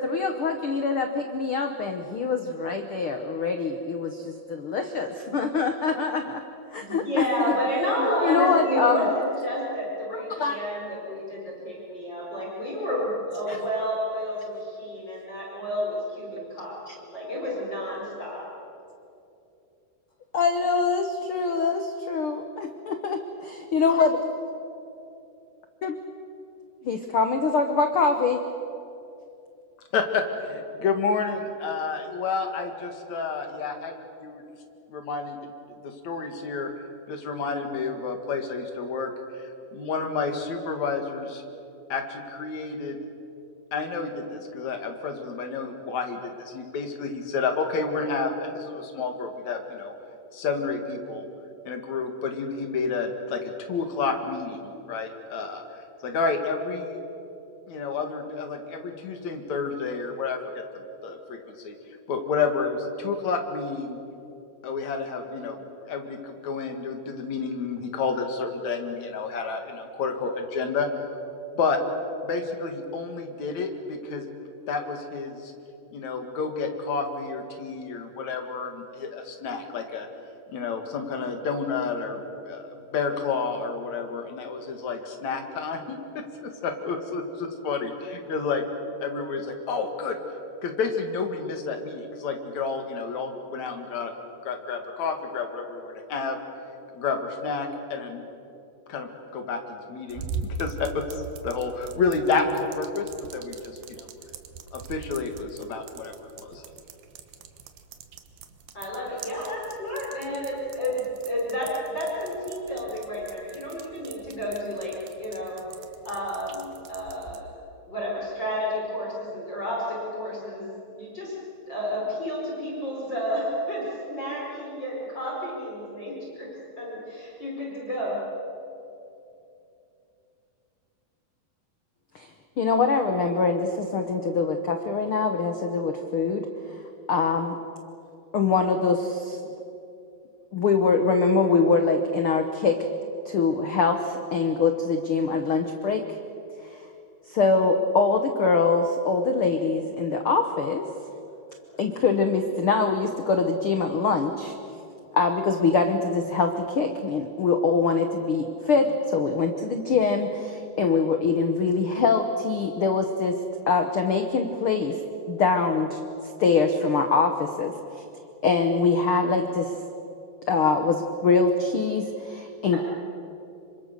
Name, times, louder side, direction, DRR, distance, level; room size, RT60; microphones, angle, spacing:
voice 1, 0.0-6.4 6.7-7.5 8.0-9.0 10.4-10.6 13.5-13.6 16.9-17.0 20.3-24.2 25.8-26.0 26.8-28.4 132.1-132.3 132.6-136.8 137.1-137.6 138.3-139.4 140.5-142.8 143.2-146.0 146.7-146.8 147.3-150.8 151.8-154.5 155.1-163.4 163.7-165.0 165.3-166.0 166.4-167.7 168.4-169.7 170.5-172.8, left 4 dB, 75° left, 6 dB, 1.2 m, -24 dB
voice 2, 6.8-18.4 108.7-115.6 116.1-117.5 117.9-121.4 121.7-126.5 126.8-128.2, equal, 30° left, -4 dB, 5.4 m, -30 dB
voice 3, 29.9-34.4 34.9-35.5 35.8-36.7 37.1-39.1 39.4-41.4 41.9-43.0 43.7-49.9 50.3-51.2 51.7-55.6 56.0-57.0 57.7-60.6 61.0-61.7 62.1-64.0 64.6-70.9 71.6-71.8 72.2-74.3 74.7-75.5 75.9-80.1 80.5-82.7 82.9-88.7 89.0-90.2 90.6-94.1 94.4-96.4 96.9-98.3 98.9-101.2 101.4-104.1 104.7-106.6, left 4 dB, 55° left, 5 dB, 3.1 m, -30 dB
sound 1, 100.1-117.4, right 4 dB, 85° right, 3.1 m, -42 dB
27.0 x 25.0 x 6.8 m, 2.7 s
omnidirectional pair, 4.1 m